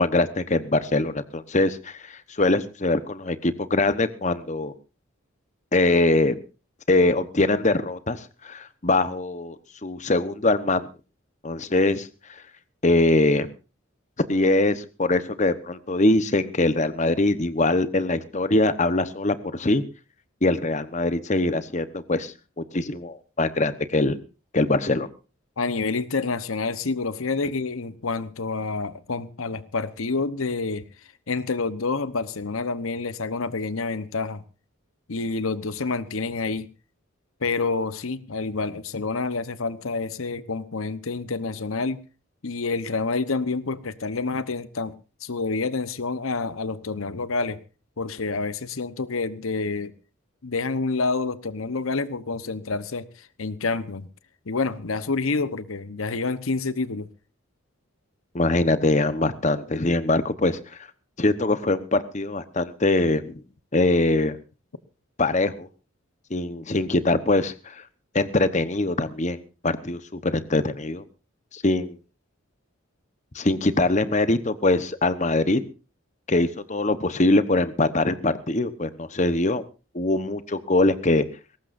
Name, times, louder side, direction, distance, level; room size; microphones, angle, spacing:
voice 1, 0.0-4.7 5.7-6.3 6.9-9.6 9.8-10.9 11.4-12.1 12.8-13.5 14.3-19.8 20.4-24.2 24.5-25.1 58.3-60.6 61.2-63.4 63.7-64.4 65.2-65.7 66.3-67.8 68.1-71.0 71.5-72.0 73.3-75.6 76.3-79.6 79.9-81.2, left 2 dB, 35° left, 1.0 m, -23 dB
voice 2, 25.6-30.9 31.3-34.4 35.1-36.7 37.4-42.0 42.4-44.9 45.2-47.6 48.0-49.9 50.4-54.1 54.5-57.1, left 3 dB, 80° left, 1.0 m, -28 dB
22.0 x 18.5 x 2.6 m
head